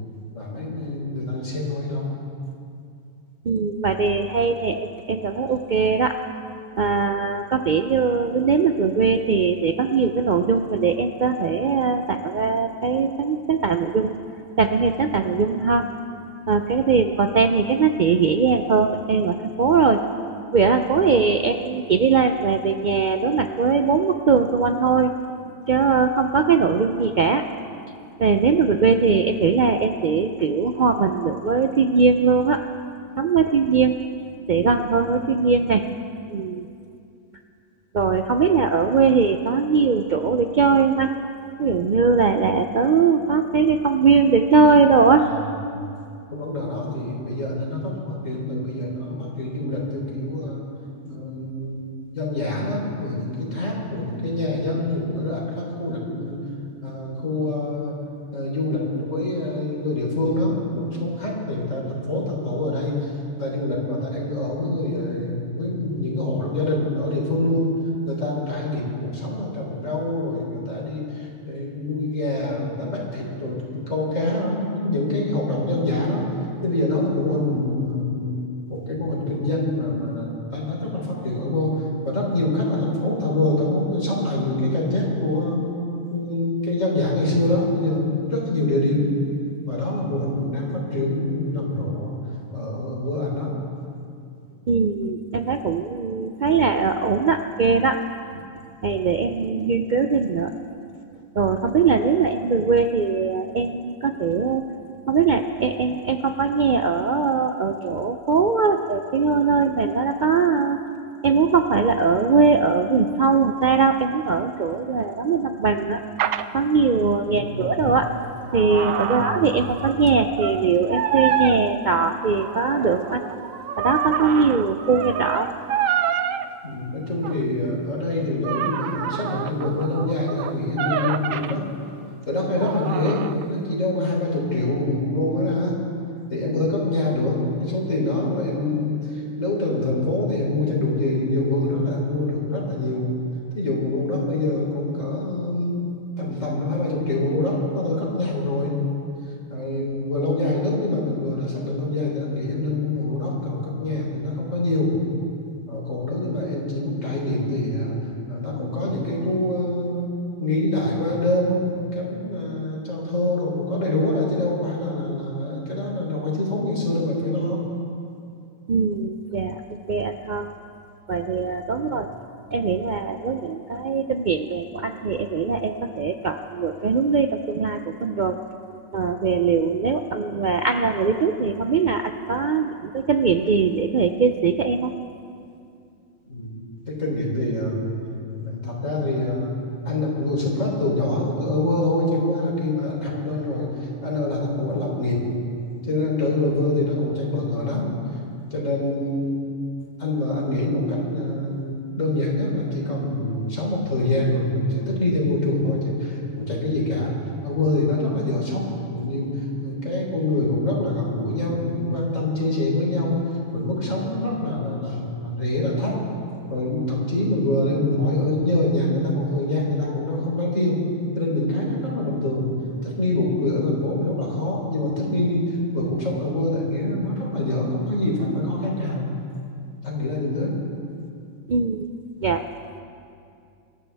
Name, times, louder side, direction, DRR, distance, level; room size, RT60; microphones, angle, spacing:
voice 1, 0.3-2.1 45.2-45.5 46.3-50.6 51.1-51.8 52.1-56.4 56.8-57.9 58.3-63.1 63.4-67.7 68.0-76.3 76.6-78.4 78.7-85.6 86.1-89.1 89.7-92.2 92.5-93.6 117.3-117.9 119.1-119.4 126.6-131.6 132.3-135.8 136.3-143.1 143.5-145.9 146.2-148.8 149.5-154.9 155.7-158.0 158.3-167.6 171.8-171.9 186.3-186.5 186.9-188.0 188.4-189.6 189.8-195.3 195.8-197.9 198.5-199.5 200.0-207.1 207.4-209.3 209.6-213.2 213.5-216.0 216.5-220.8 221.1-222.5 222.8-229.0 229.8-230.6, left 2 dB, 70° left, -3 dB, 3.8 m, -25 dB
voice 2, 3.5-6.2 6.8-14.2 14.6-15.8 16.5-20.0 20.5-25.1 25.7-27.4 28.2-32.6 33.2-33.9 34.5-35.9 36.3-36.7 37.9-41.1 41.6-45.3 94.7-98.0 98.8-100.5 101.4-104.6 105.1-110.8 111.2-116.0 116.5-118.1 118.5-123.2 123.8-125.5 168.7-169.6 169.9-170.5 171.1-172.1 172.5-178.4 178.9-184.9 231.5-231.9 232.2-232.4, right 5 dB, 55° right, 6 dB, 0.5 m, -20 dB
sound 1, 116.2-116.5 118.0-120.1 120.4-120.6 120.9-121.6 122.4-126.5 127.2-127.4 128.4-131.5 132.6-133.5, right 10 dB, 80° right, 1.0 m, -27 dB
25.0 x 14.0 x 3.4 m, 2.5 s
omnidirectional pair, 1.4 m